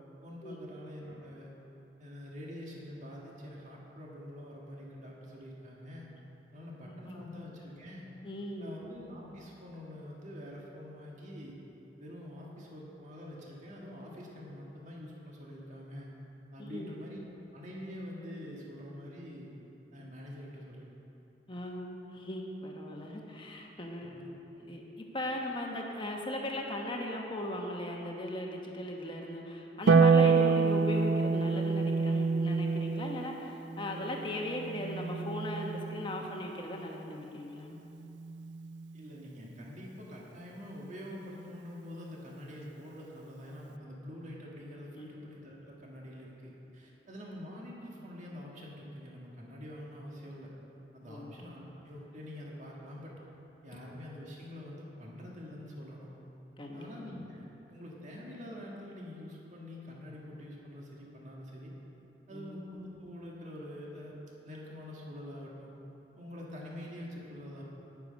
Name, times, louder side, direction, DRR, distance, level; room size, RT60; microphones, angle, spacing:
voice 1, 0.2-1.5 2.0-6.1 6.5-8.1 8.6-11.6 12.0-16.1 16.5-17.2 17.5-19.5 19.9-20.9 24.0-24.4 38.9-50.5 50.9-53.2 53.6-56.1 56.7-61.7 62.3-64.2 64.4-65.7 66.2-67.6, left 1 dB, 45° right, -3 dB, 1.8 m, -46 dB
voice 2, 6.9-7.2 8.2-8.7 16.6-16.9 21.5-24.2 24.5-37.7 44.9-45.1 51.0-51.3 56.6-57.2 62.3-62.5, left 1 dB, 30° left, 0 dB, 1.1 m, -38 dB
Harp, 29.9-36.4 38.0-39.0, right 4 dB, 70° right, 0.4 m, -28 dB
9.7 x 9.6 x 5.3 m, 3.0 s
head